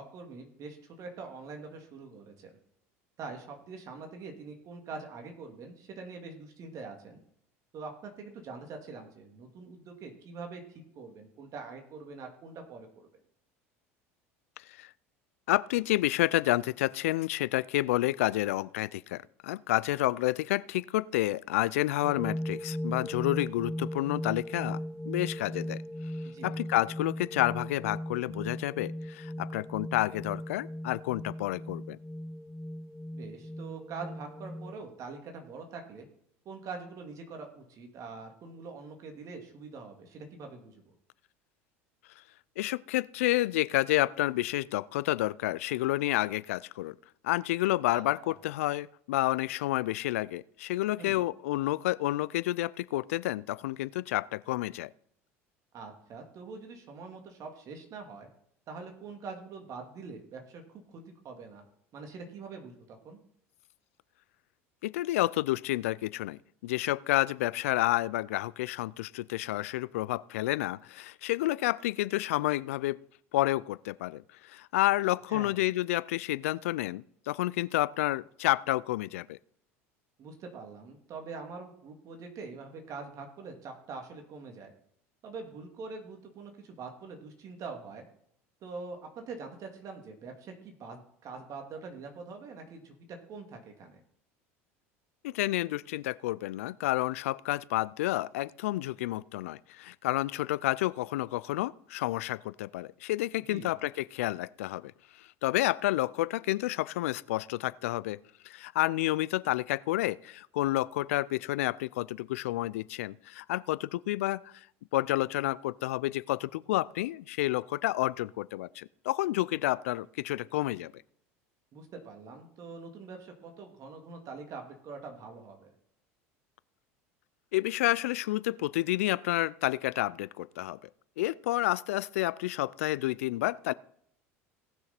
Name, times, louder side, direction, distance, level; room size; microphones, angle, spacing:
voice 1, 0.0-2.5 3.2-7.2 7.7-12.9 26.2-26.5 33.1-36.1 36.4-40.8 47.9-48.3 51.0-51.3 55.7-58.3 58.7-60.6 60.9-61.6 61.9-63.2 75.3-75.6 80.2-84.7 85.2-88.0 88.6-94.0 103.5-103.7 121.7-125.7, right 4 dB, 50° right, 2.6 m, -44 dB
voice 2, 15.5-24.8 25.1-25.8 26.4-32.0 42.6-47.0 47.2-54.9 64.8-73.0 73.3-79.4 95.2-104.9 105.2-108.2 108.4-114.5 114.9-121.0 127.5-130.9 131.2-133.7, left 17 dB, 80° left, 0.4 m, -30 dB
sound 1, 22.0-34.8, equal, 5° left, 0.3 m, -38 dB
17.5 x 6.5 x 4.4 m
hypercardioid pair, 80°, 7 cm